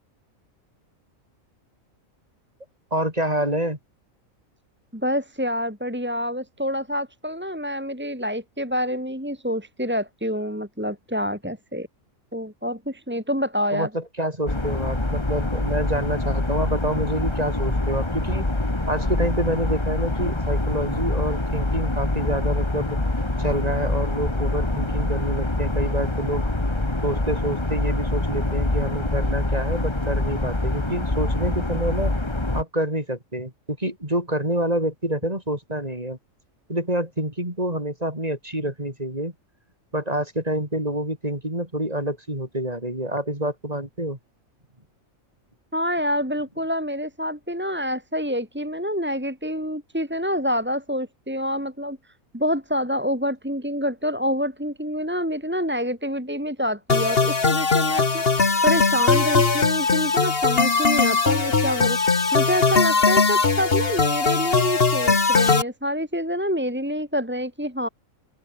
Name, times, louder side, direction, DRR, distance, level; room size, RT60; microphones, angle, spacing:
voice 1, 2.9-3.8 13.7-18.4 18.9-23.0 23.4-26.4 27.0-32.1 32.5-36.2 36.7-39.3 39.9-44.2, right 1 dB, 25° right, 5.9 m, -27 dB
voice 2, 4.9-11.9 12.3-13.9 45.7-52.0 52.3-58.2 58.6-62.0 62.3-67.9, equal, 10° right, 3.3 m, -27 dB
sound 1, 14.5-32.6, left 2 dB, 20° left, 2.2 m, -25 dB
sound 2, 56.9-65.6, left 4 dB, 45° left, 2.1 m, -20 dB
open air
omnidirectional pair, 1.4 m